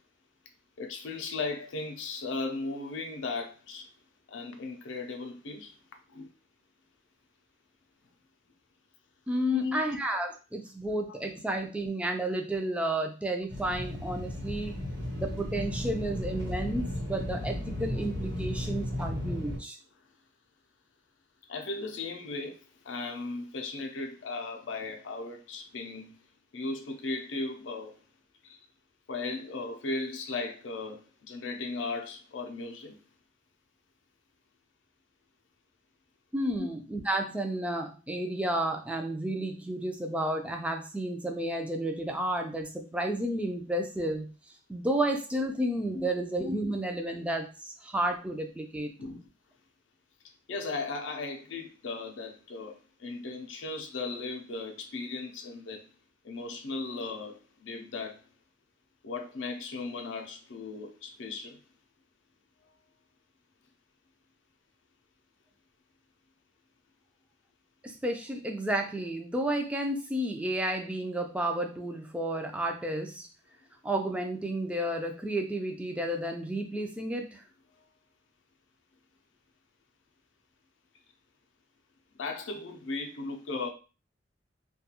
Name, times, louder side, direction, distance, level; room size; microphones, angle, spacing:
voice 1, 0.8-3.9 4.3-5.7 6.1-6.3 9.5-9.8 21.5-26.1 26.5-27.9 28.4-28.6 29.1-33.0 36.5-36.7 45.9-46.1 49.0-49.2 50.5-55.9 56.2-58.2 59.0-61.6 82.2-83.7, left 3 dB, 85° left, 0.5 m, -36 dB
voice 2, 9.3-14.8 15.1-19.8 36.3-44.3 44.7-48.9 67.8-73.3 73.8-77.4, right 1 dB, 5° right, 0.3 m, -31 dB
sound 1, 13.5-19.6, left 1 dB, 90° right, 1.0 m, -35 dB
2.3 x 2.2 x 2.8 m
head